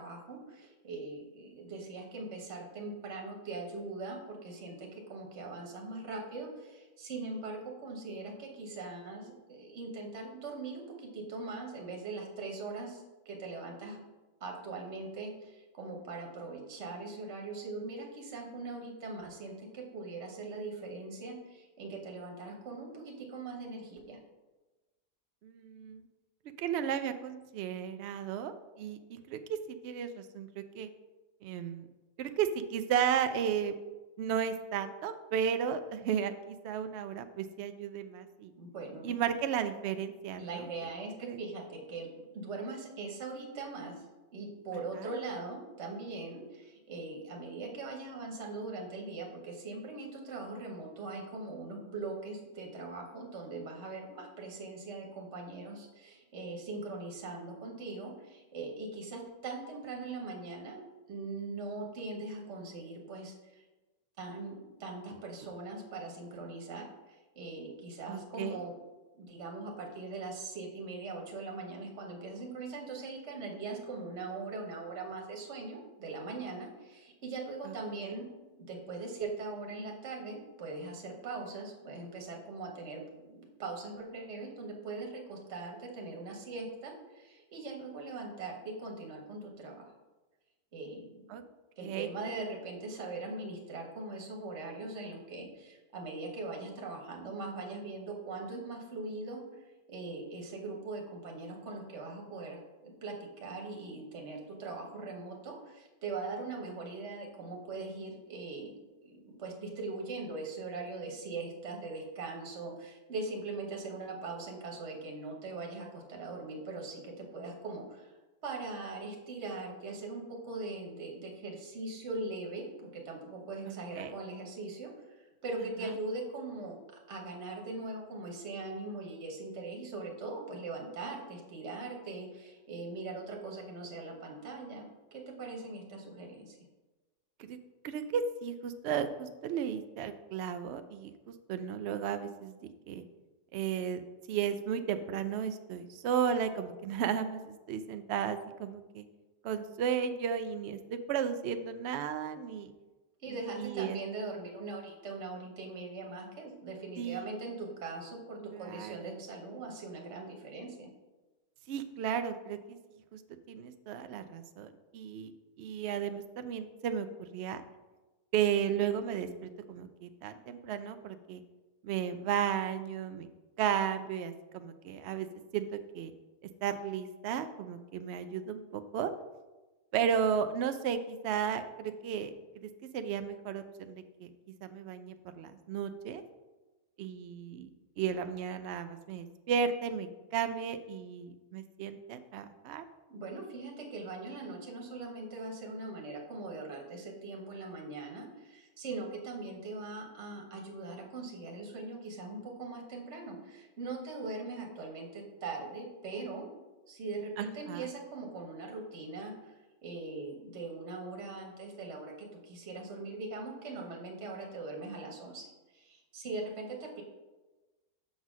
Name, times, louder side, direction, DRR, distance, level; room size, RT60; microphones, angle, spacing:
voice 1, 0.0-14.0 14.4-24.2 38.6-39.2 40.4-42.1 42.3-44.0 44.3-60.8 61.1-63.6 64.2-68.7 69.1-78.3 78.7-89.8 90.7-91.4 91.8-108.8 109.0-118.1 118.4-126.8 127.1-134.9 135.1-136.6 153.2-160.9 193.1-206.5 206.9-217.0, right 3 dB, 50° right, 1 dB, 1.3 m, -41 dB
voice 2, 25.4-26.0 26.6-30.9 31.4-31.9 32.2-33.8 34.2-38.5 39.0-40.6 41.2-41.4 68.1-68.6 77.7-77.8 91.3-91.4 91.8-92.1 123.7-124.1 137.4-137.6 137.8-143.0 143.5-144.0 144.3-149.0 149.4-152.7 153.6-154.0 157.0-157.3 158.4-159.1 161.7-162.8 163.1-163.2 163.5-165.3 165.6-167.6 168.3-171.4 171.8-173.3 173.6-175.3 175.5-176.1 176.6-179.1 179.9-184.0 184.6-186.2 187.0-187.7 188.0-192.8 207.4-207.8, right 8 dB, 80° right, 9 dB, 0.6 m, -34 dB
6.2 x 4.1 x 6.0 m, 1.2 s
omnidirectional pair, 1.7 m